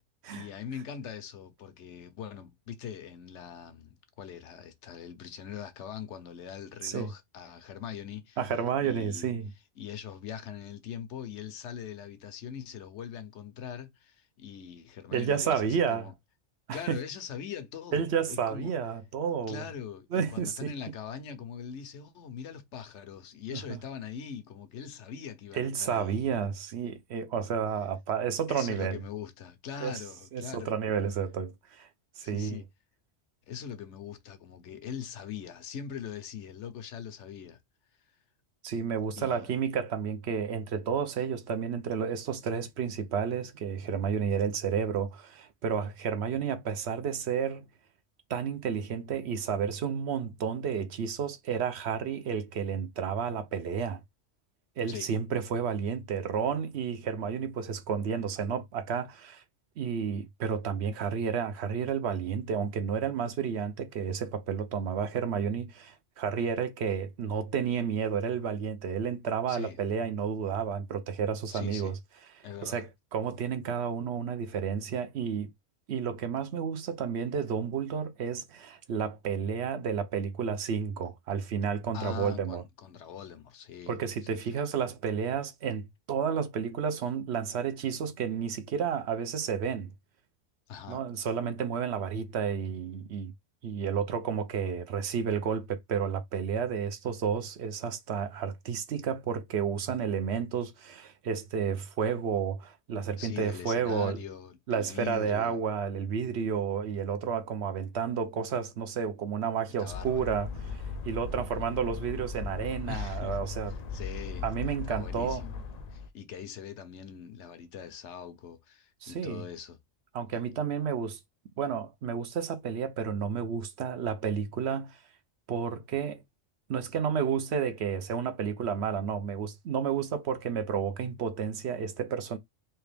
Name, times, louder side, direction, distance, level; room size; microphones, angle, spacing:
voice 1, 0.3-8.4 8.8-9.3 9.8-16.1 16.7-18.7 19.5-26.2 28.5-30.8 32.2-32.7 33.5-37.6 39.2-39.5 54.9-55.1 69.5-69.8 71.5-71.9 72.4-72.8 81.9-83.9 84.3-84.6 90.7-91.0 103.2-105.6 109.8-110.2 112.9-113.4 113.7-115.5 115.9-119.8, left 8 dB, 75° left, 1.0 m, -42 dB
voice 2, 8.4-9.5 15.1-16.1 16.7-17.0 17.9-19.6 20.1-20.7 23.5-23.8 25.5-29.0 29.8-30.0 30.3-31.9 32.2-32.6 38.6-47.7 48.3-54.0 54.8-59.4 59.8-72.0 72.4-75.5 75.9-82.6 83.9-89.9 90.9-93.3 93.6-104.2 104.7-113.7 114.4-115.4 119.0-119.4 120.1-121.2 121.6-125.0 125.5-126.2 126.7-132.4, right 7 dB, 65° right, 0.9 m, -31 dB
sound 1, 109.9-116.1, left 4 dB, 45° left, 0.6 m, -38 dB
3.4 x 2.9 x 3.3 m
omnidirectional pair, 1.2 m